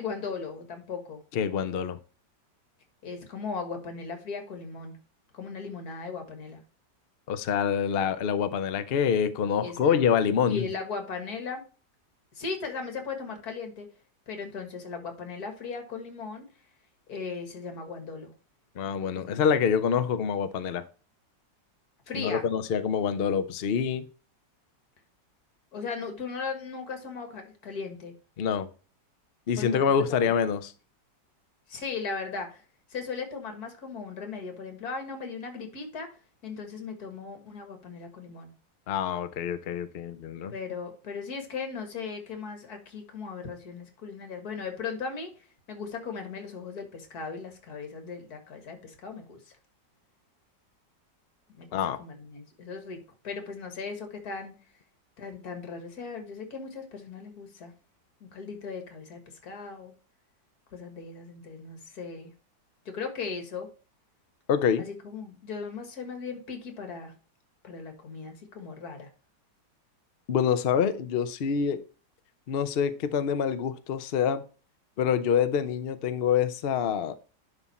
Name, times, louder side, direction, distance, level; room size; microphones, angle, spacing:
voice 1, 0.0-1.2 3.0-5.0 5.3-6.6 9.6-10.0 10.5-11.6 12.4-13.9 14.3-16.5 17.1-18.3 19.1-19.5 22.1-22.5 25.7-28.1 29.6-30.3 31.7-32.6 32.9-38.5 40.5-45.3 45.7-49.4 51.6-54.5 55.2-57.7 58.2-59.9 60.7-62.3 62.9-63.7 64.8-67.1 67.6-69.1, left 5 dB, 60° left, 2.1 m, -37 dB
voice 2, 1.3-2.0 7.3-10.7 18.8-20.8 22.1-24.1 28.4-28.7 29.5-30.7 38.9-40.5 51.7-52.0 64.5-64.9 70.3-71.8 72.5-74.4 75.0-77.1, left 7 dB, 85° left, 0.5 m, -26 dB
11.0 x 3.7 x 4.1 m
omnidirectional pair, 1.9 m